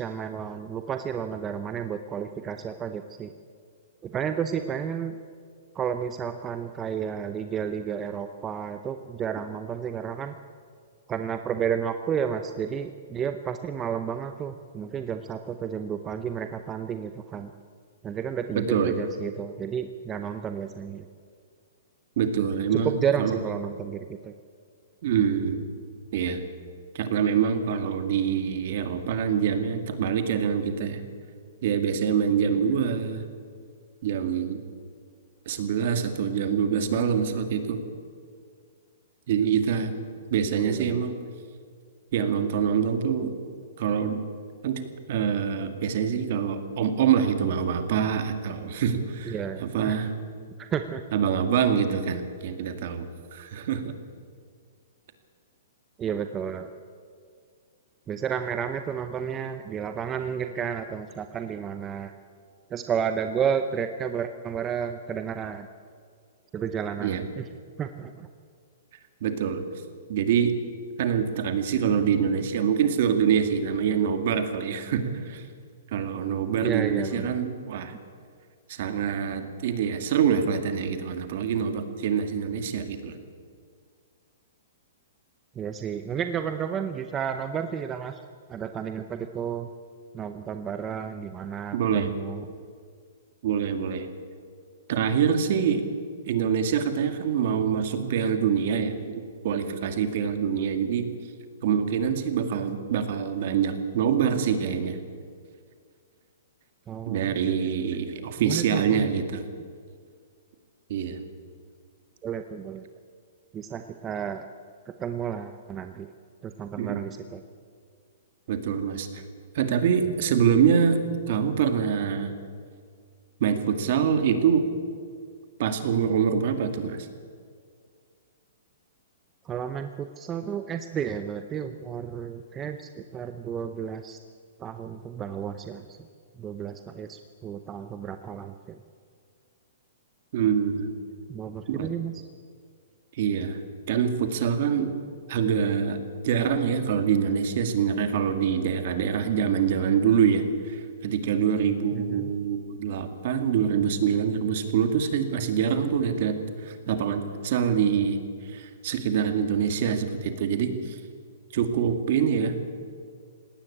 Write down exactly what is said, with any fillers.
yang main lawan, lupa sih lawan negara mana yang buat kualifikasi apa gitu sih. Pengen tuh sih, pengen kalau misalkan kayak liga-liga Eropa itu jarang nonton sih, karena kan karena perbedaan waktu ya mas, jadi dia pasti malam banget tuh, mungkin jam satu atau jam dua pagi mereka tanding gitu kan, nanti kan udah tidur jam segitu, jadi nggak nonton biasanya. Betul, cukup jarang kalau, sih kalau nonton gitu. Hmm, iya, karena memang kalau di Eropa kan jamnya terbalik ya dengan kita ya, dia biasanya main jam dua, jam sebelas atau jam dua belas malam seperti itu. Jadi kita biasanya sih emang yang nonton-nonton tuh kalau uh, biasanya sih kalau om-om lah gitu, bapak-bapak atau yeah. apa abang-abang gitu kan yang kita tahu. Iya betul. Biasanya rame-rame tuh nontonnya di lapangan mungkin kan, atau misalkan di mana. Terus kalau ada gol, teriaknya bareng-bareng kedengaran satu jalanan. Iya. Betul. Jadi kan tradisi kalau di Indonesia, mungkin seluruh dunia sih, namanya nobar kali ya. Kalau nobar ya, di Indonesia ya. Kan, wah sangat ini ya, seru lah kelihatannya gitu kan. Apalagi nobar timnas Indonesia gitu kan. Iya sih. Mungkin kapan-kapan bisa nobar sih kita mas. Ada tanding apa gitu, nonton bareng gimana? Boleh. Boleh, boleh. Terakhir sih Indonesia katanya kan mau masuk Piala Dunia ya, kualifikasi Piala Dunia. Jadi kemungkinan sih bakal bakal banyak nobar sih kayaknya. Oh. Dari ofisialnya boleh, gitu. Iya. Boleh, boleh. Bisa kita ketemu lah nanti, terus nonton hmm. bareng di situ. Betul mas. Eh, tapi sebelumnya kamu pernah main futsal itu pas umur-umur berapa tuh mas? Kalau main futsal tuh S D ya, berarti umur kayak sekitar dua belas tahun ke bawah sih, dua belas tahun, ya sepuluh tahun ke berapa lah mungkin. Hmm. Mau berapa sih mas? Iya, kan futsal kan agak jarang ya kalau di Indonesia sebenarnya, kalau di daerah-daerah zaman-zaman dulu ya, ketika dua ribu delapan, dua ribu sembilan, dua ribu sepuluh tuh saya masih jarang tuh lihat-lihat lapangan futsal di sekitaran Indonesia seperti itu. Jadi cukup ini ya,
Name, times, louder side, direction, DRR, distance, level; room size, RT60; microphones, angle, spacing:
voice 1, 0.0-3.3 4.0-5.2 5.7-10.4 11.1-17.5 18.0-21.1 22.7-24.3 32.5-32.6 40.6-41.0 49.2-50.0 50.6-51.0 56.0-56.7 58.1-62.1 62.7-65.7 66.5-67.5 67.8-68.3 76.6-77.3 85.6-88.2 88.5-89.7 90.1-92.5 106.9-107.4 108.4-109.1 112.2-112.8 113.5-114.5 114.9-116.1 116.4-117.4 129.4-134.2 134.6-136.0 136.4-138.8 141.3-142.2 151.9-152.3, right 8 dB, 15° right, 8 dB, 0.7 m, -32 dB
voice 2, 18.5-18.9 22.2-22.9 23.2-23.4 25.0-25.6 26.1-26.4 26.9-31.0 31.6-33.2 34.0-34.6 35.5-37.8 39.3-39.9 40.3-41.1 42.1-43.3 43.8-44.2 44.6-50.1 51.1-53.9 67.0-67.2 69.2-69.6 70.1-70.5 71.0-75.4 75.9-77.9 78.7-83.1 91.7-92.1 93.4-94.1 94.9-95.8 96.3-98.9 99.4-101.1 101.6-105.0 107.1-109.4 110.9-111.2 116.8-117.0 118.5-119.2 119.5-121.0 121.3-122.3 123.4-124.6 125.6-127.1 140.3-141.0 141.7-141.9 143.2-143.6 143.9-144.9 145.3-146.0 146.2-156.4 156.6-158.2 158.5-161.0 161.5-162.6, right 7 dB, 50° right, 8 dB, 2.3 m, -25 dB
19.5 x 17.5 x 8.7 m, 2.1 s
hypercardioid pair, 165°, 0 cm